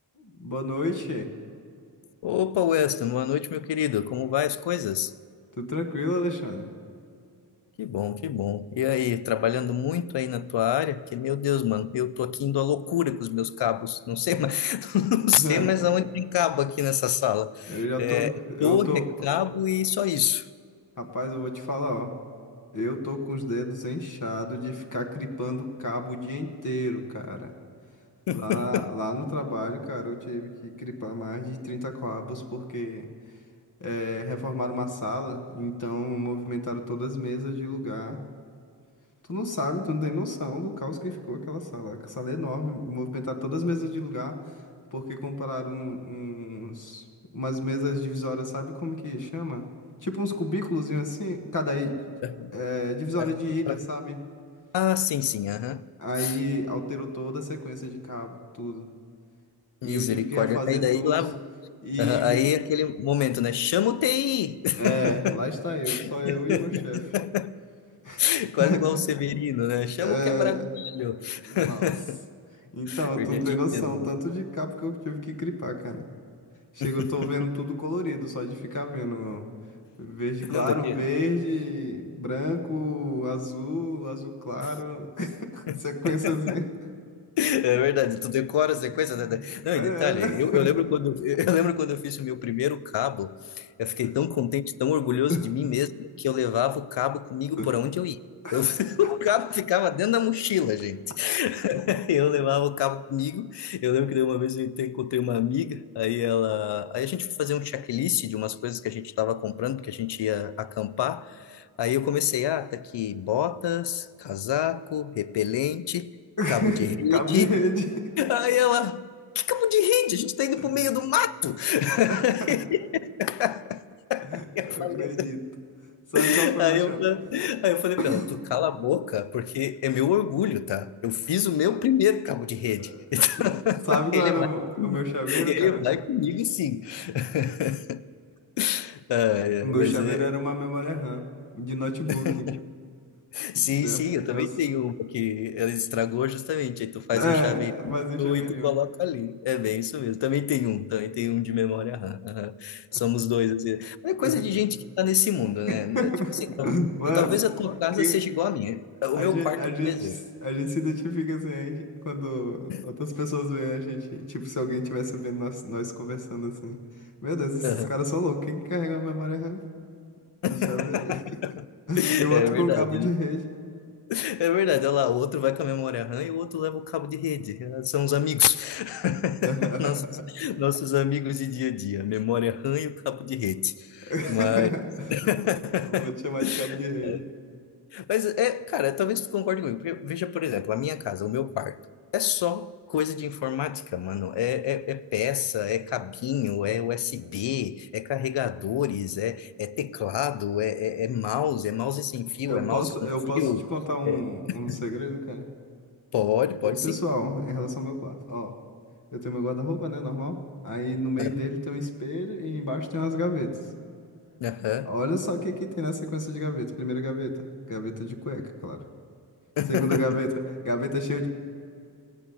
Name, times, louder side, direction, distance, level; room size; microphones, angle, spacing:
voice 1, 0.2-1.3 5.6-6.7 15.4-15.7 17.7-19.3 21.0-22.1 22.7-27.5 28.3-33.1 33.8-38.2 39.3-44.4 44.9-47.0 47.3-49.6 50.0-51.9 52.5-54.2 56.0-58.9 59.8-61.2 61.8-62.3 64.8-67.0 68.0-68.2 68.6-69.0 70.0-70.6 71.5-71.9 72.7-76.0 76.7-79.4 80.0-86.7 89.3-90.7 95.3-95.5 97.6-97.7 98.4-98.7 116.4-118.1 120.5-120.7 122.1-122.2 124.3-125.4 126.1-127.0 128.0-128.3 132.8-133.0 133.9-135.8 139.6-141.2 141.5-142.5 143.6-144.5 147.1-148.7 152.9-153.0 154.2-154.4 155.7-156.3 156.6-157.3 158.0-158.2 159.1-160.1 160.4-166.8 167.2-169.6 170.5-171.2 171.9-173.4 179.4-180.1 184.1-185.2 185.8-187.2 202.5-205.5 206.6-208.5 209.1-210.4 210.6-213.5 214.8-218.8 219.7-221.3, left 2 dB, 45° left, 1.3 m, -30 dB
voice 2, 2.2-5.1 7.8-18.3 18.6-20.5 28.3-28.9 52.2-52.5 53.2-53.3 53.7-53.8 54.7-55.8 56.2-56.4 59.8-61.4 62.0-65.4 65.9-67.5 68.2-72.2 72.8-74.1 76.8-77.3 80.4-81.1 85.7-86.6 87.4-98.2 98.5-116.1 116.5-117.6 118.2-119.1 119.4-123.8 124.1-125.1 126.1-128.2 128.5-134.5 134.8-135.0 135.3-138.0 138.6-140.3 142.1-142.6 143.3-156.1 156.6-156.8 157.1-160.2 162.7-162.8 167.6-167.9 170.4-171.7 172.0-173.1 174.1-184.7 185.1-186.1 186.4-187.2 187.9-191.8 192.1-203.1 203.4-203.7 204.1-204.2 204.5-204.8 206.1-207.0 211.2-211.4 214.4-214.9 219.6-220.2, left 11 dB, 80° left, 0.5 m, -26 dB
17.5 x 8.5 x 7.0 m
wide cardioid pair, 105°, 41 cm